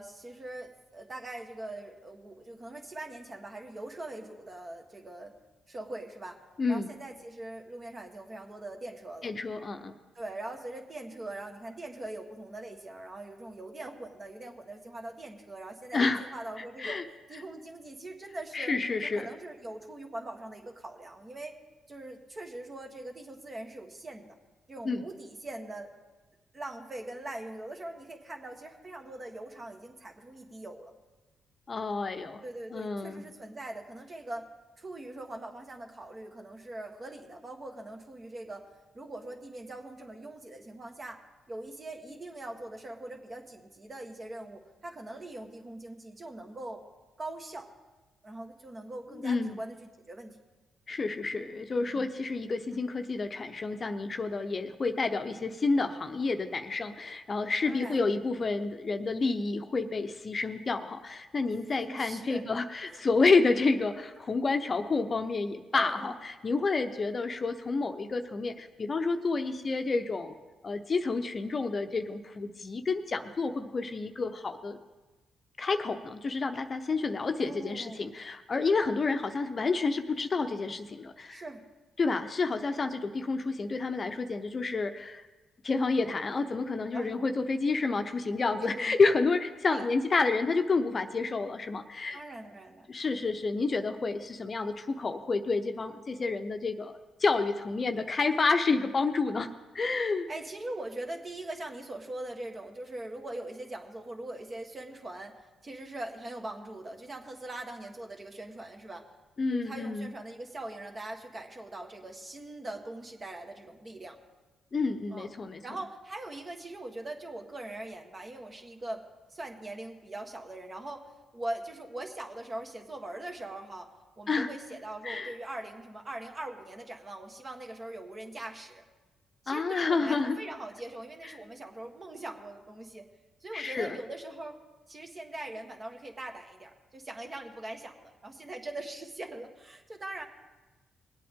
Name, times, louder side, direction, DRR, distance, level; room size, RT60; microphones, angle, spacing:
voice 1, 0.0-5.3 5.7-6.4 6.7-9.3 10.1-17.0 17.3-18.7 19.0-21.6 21.9-24.4 24.7-25.9 26.5-30.9 32.4-34.5 34.8-38.7 38.9-41.2 41.5-46.8 47.2-47.7 48.2-50.4 51.8-52.1 57.6-58.1 61.4-62.5 62.9-63.1 64.2-64.3 65.7-66.2 77.4-78.1 81.3-81.6 86.9-87.2 88.7-88.9 89.7-89.9 90.1-90.3 92.1-92.9 98.4-98.5 100.3-105.4 105.6-109.1 109.5-114.2 115.1-115.3 115.6-128.8 129.4-133.0 133.4-134.6 134.9-140.3, right 1 dB, 35° right, 3 dB, 1.6 m, -42 dB
voice 2, 6.6-6.9 9.2-9.9 15.9-16.2 16.8-17.0 18.5-19.3 24.9-25.0 31.7-32.4 32.7-33.3 49.2-49.6 50.9-70.4 70.6-74.8 75.6-81.4 82.0-85.3 85.6-92.2 92.9-99.5 99.7-100.3 109.4-110.1 114.7-115.6 124.3-124.5 125.0-125.3 129.5-130.4 133.5-134.0, left 3 dB, 40° left, 7 dB, 0.7 m, -29 dB
20.0 x 8.5 x 3.7 m, 1.2 s
supercardioid pair, 60°, 0 cm